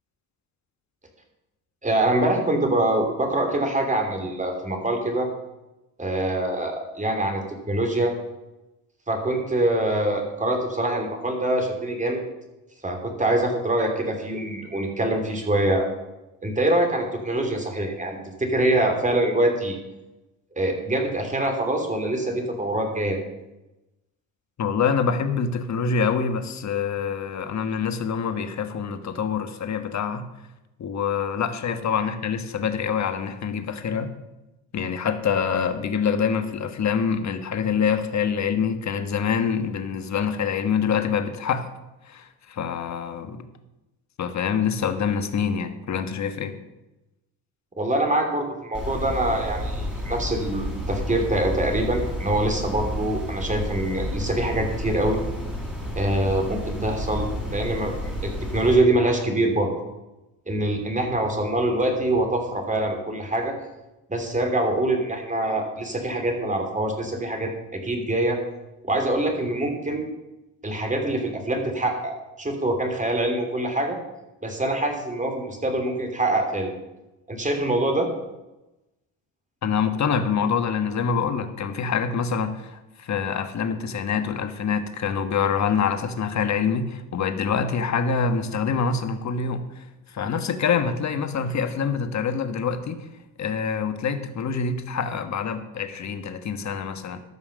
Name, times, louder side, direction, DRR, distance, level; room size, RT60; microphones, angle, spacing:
voice 1, 1.8-5.3 6.0-7.4 7.7-8.1 9.1-12.2 12.8-15.9 16.4-19.8 20.5-23.2 47.8-55.2 56.0-57.9 58.2-59.7 60.5-63.5 64.1-68.4 68.8-70.1 70.6-74.0 74.4-76.7 77.3-78.1, right 1 dB, 20° right, 3 dB, 3.1 m, -24 dB
voice 2, 24.6-30.3 30.8-34.1 34.7-41.7 42.0-43.4 44.2-46.5 79.6-93.1 93.4-97.2, left 6 dB, 40° left, 8 dB, 1.4 m, -25 dB
sound 1, 48.7-58.8, left 1 dB, ahead, 4.2 m, -31 dB
13.5 x 5.6 x 6.5 m, 0.99 s
supercardioid pair, 75°, 42 cm